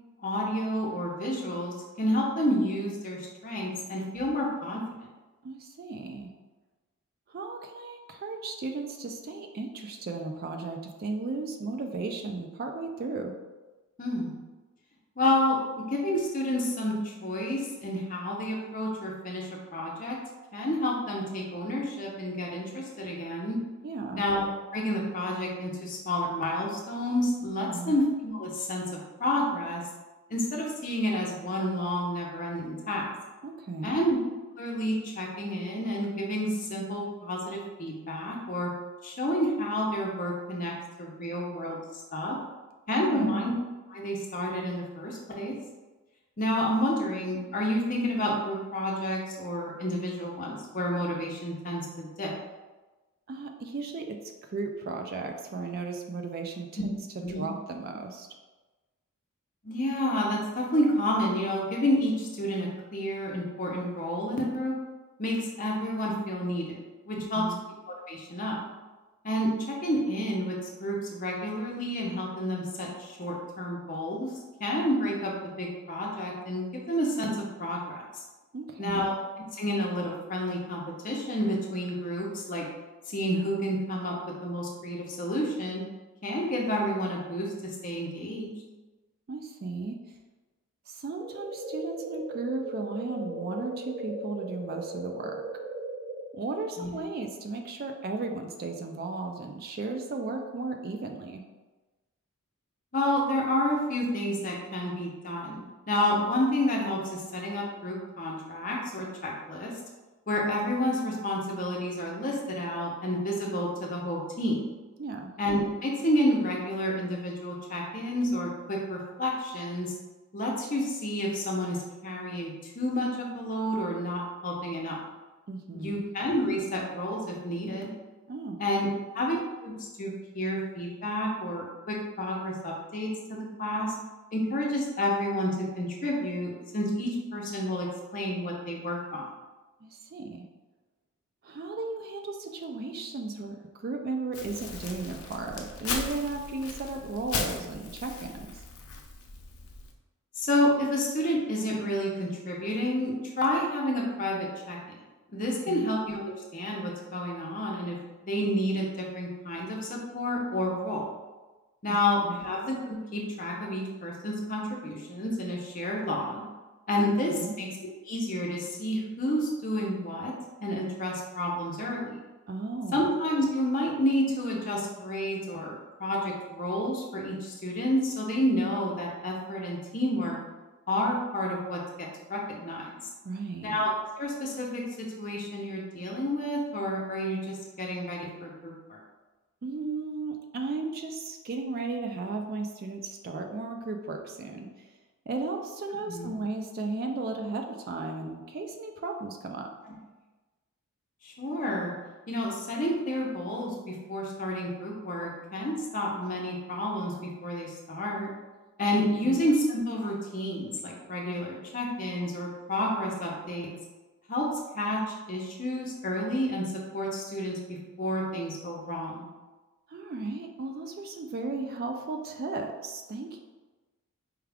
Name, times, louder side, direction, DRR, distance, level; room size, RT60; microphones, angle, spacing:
voice 1, 0.2-4.8 14.0-14.4 15.2-20.2 20.5-23.6 24.1-24.5 24.7-29.8 30.3-33.1 33.8-34.2 34.6-38.7 39.0-42.4 42.9-43.5 43.9-45.5 46.4-52.4 57.2-57.5 59.6-64.8 65.2-66.8 67.1-67.4 67.9-68.6 69.2-74.3 74.6-78.0 78.8-79.1 79.6-82.6 83.1-84.2 84.4-85.9 86.2-88.5 96.8-96.9 102.9-109.7 110.3-114.6 115.4-119.9 120.3-125.0 125.7-127.9 128.6-128.9 129.1-129.4 129.6-129.7 130.0-133.9 134.3-137.9 138.1-139.3 150.4-154.8 155.3-158.0 158.2-161.1 161.8-166.4 166.9-167.7 168.0-170.3 170.6-172.2 172.9-180.4 180.9-182.9 183.6-183.9 184.2-189.0 196.1-196.3 199.9-200.0 201.2-201.9 202.3-208.3 208.8-213.7 214.3-214.5 214.7-219.2, left 1 dB, 40° left, -1 dB, 0.7 m, -30 dB
voice 2, 5.4-6.3 7.3-13.3 23.8-24.2 27.7-28.0 33.4-33.9 43.0-43.3 53.3-58.3 67.2-67.6 78.5-79.0 89.3-90.0 90.9-95.4 96.3-101.4 115.0-115.3 125.5-126.0 128.3-128.6 139.8-140.4 141.4-148.6 155.7-155.9 161.9-162.4 167.3-167.6 172.5-173.1 183.2-183.7 189.6-194.9 195.3-199.7 209.2-209.4 219.9-223.4, right 3 dB, 45° right, 4 dB, 0.3 m, -35 dB
sound 1, 91.2-96.2, right 2 dB, 70° right, 0.8 m, -38 dB
Crumpling crinkling, 144.3-149.9, left 4 dB, 75° left, 0.5 m, -37 dB
4.6 x 2.4 x 3.4 m, 1.2 s
head